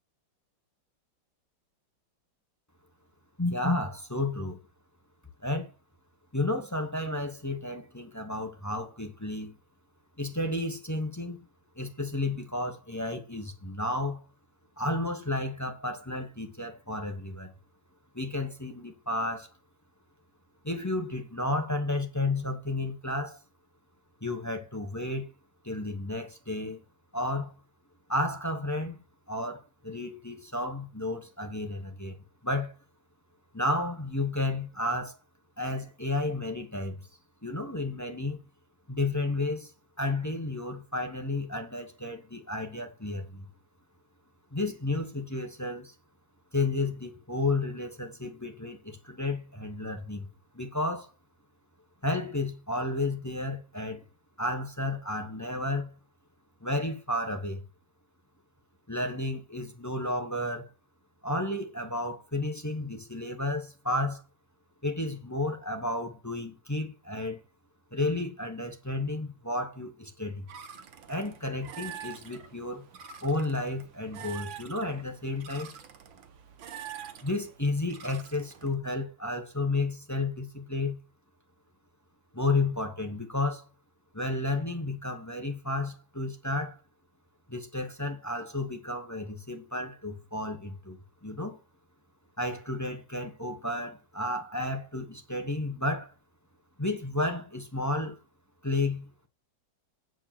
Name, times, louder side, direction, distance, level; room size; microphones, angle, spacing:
voice 1, 3.4-4.6 5.4-5.7 6.3-9.5 10.2-11.4 11.8-14.2 14.8-17.5 18.1-19.5 20.6-23.4 24.2-25.3 25.6-26.8 27.1-27.5 28.1-29.0 29.3-32.2 32.4-32.8 33.5-35.2 35.6-37.1 37.4-38.4 38.9-39.7 40.0-43.5 44.5-45.9 46.5-50.3 50.5-51.1 52.0-54.0 54.4-55.9 56.6-57.6 58.9-60.7 61.2-64.2 64.8-67.4 67.9-70.5 71.1-72.8 73.2-75.7 77.2-81.0 82.3-83.7 84.1-86.8 87.5-91.6 92.4-96.1 96.8-98.2 98.6-99.3, left 2 dB, 10° left, 0.9 m, -32 dB
sound 1, 70.5-78.7, right 8 dB, 85° right, 1.9 m, -46 dB
8.7 x 5.0 x 7.5 m
omnidirectional pair, 2.1 m